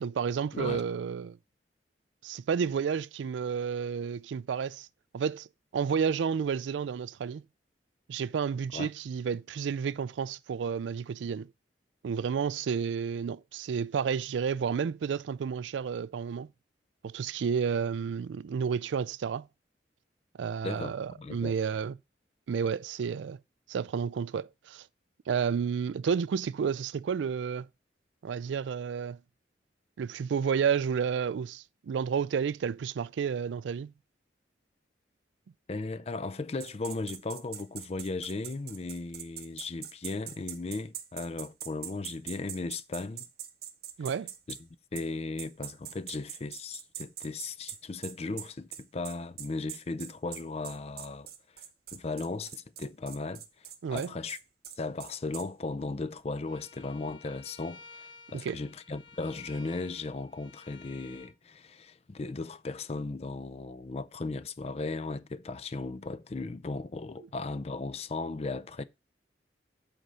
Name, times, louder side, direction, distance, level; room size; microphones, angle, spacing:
voice 1, 0.0-1.4 2.2-4.9 5.1-5.5 5.7-7.4 8.1-11.5 12.0-16.5 17.0-19.5 20.4-22.0 22.5-23.4 23.7-24.9 25.3-27.7 28.2-29.2 30.0-33.9 44.0-44.3 53.8-54.1 58.3-58.6, right 6 dB, 80° right, 0.3 m, -31 dB
voice 2, 0.5-0.8 8.7-8.9 20.6-21.5 35.7-43.3 44.5-44.6 44.9-51.3 51.9-53.7 53.9-54.4 54.8-68.8, left 3 dB, 35° left, 0.4 m, -36 dB
sound 1, 36.6-44.6 44.9-45.1 45.4-55.5, right 10 dB, 55° right, 0.9 m, -42 dB
Bowed string instrument, 56.4-61.3, left 4 dB, 75° left, 2.5 m, -53 dB
8.0 x 4.0 x 5.5 m
head